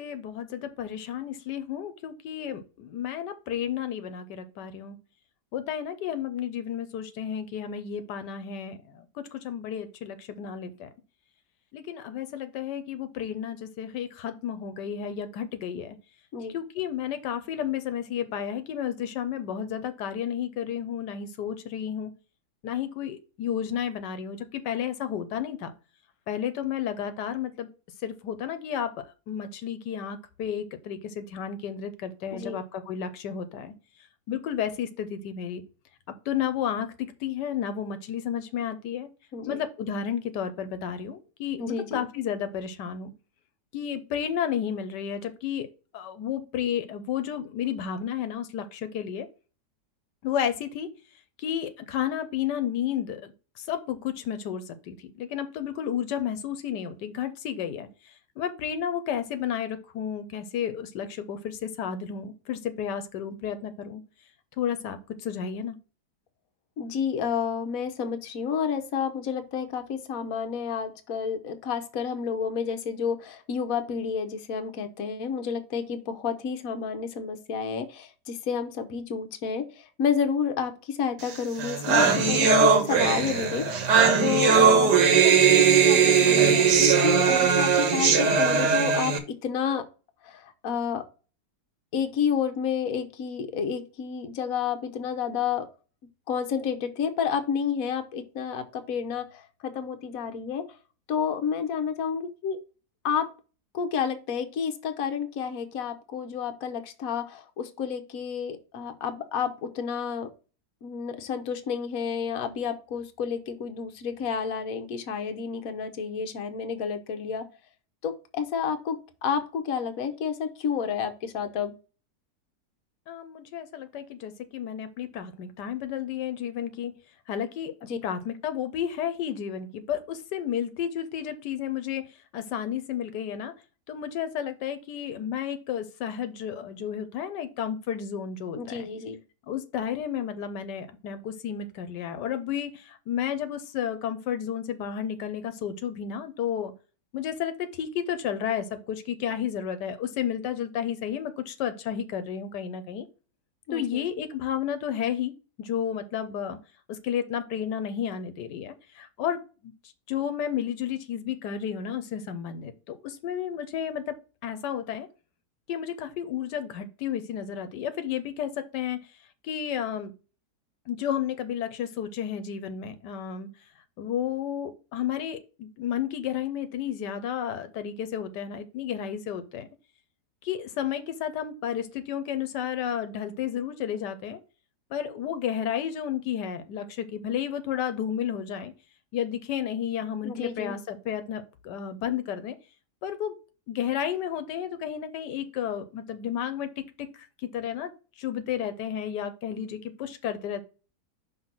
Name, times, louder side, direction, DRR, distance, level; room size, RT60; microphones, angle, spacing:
voice 1, 0.0-5.0 5.5-10.9 11.7-16.0 16.5-22.1 22.6-25.7 26.3-27.7 28.0-33.7 34.3-35.6 36.3-36.9 37.2-39.1 39.5-43.1 43.7-45.7 45.9-49.3 50.2-50.9 51.4-53.3 53.6-64.0 64.6-65.8 123.1-126.9 127.3-127.7 128.0-132.1 132.3-133.5 133.9-138.9 139.5-146.7 147.1-153.1 153.7-155.3 155.6-156.6 156.9-159.7 160.1-164.2 164.4-165.1 165.7-169.0 169.4-170.1 170.9-173.5 174.0-179.7 180.4-184.4 184.9-188.7 189.1-192.6 193.0-193.3 193.7-197.9 198.2-200.6, left 9 dB, 85° left, 10 dB, 1.3 m, -32 dB
voice 2, 32.3-32.6 39.3-39.6 41.6-42.0 66.8-83.7 84.2-89.8 90.2-91.0 91.9-95.7 96.3-100.6 101.1-102.6 103.0-103.3 103.7-110.3 110.8-117.5 118.0-121.7 127.9-128.0 138.5-139.2 153.7-154.1 190.2-190.8, left 7 dB, 60° left, 7 dB, 1.2 m, -30 dB
sound 1, 81.3-81.4 81.6-89.2, right 6 dB, 80° right, 1.7 m, -20 dB
5.6 x 3.7 x 5.9 m, 0.34 s
omnidirectional pair, 1.8 m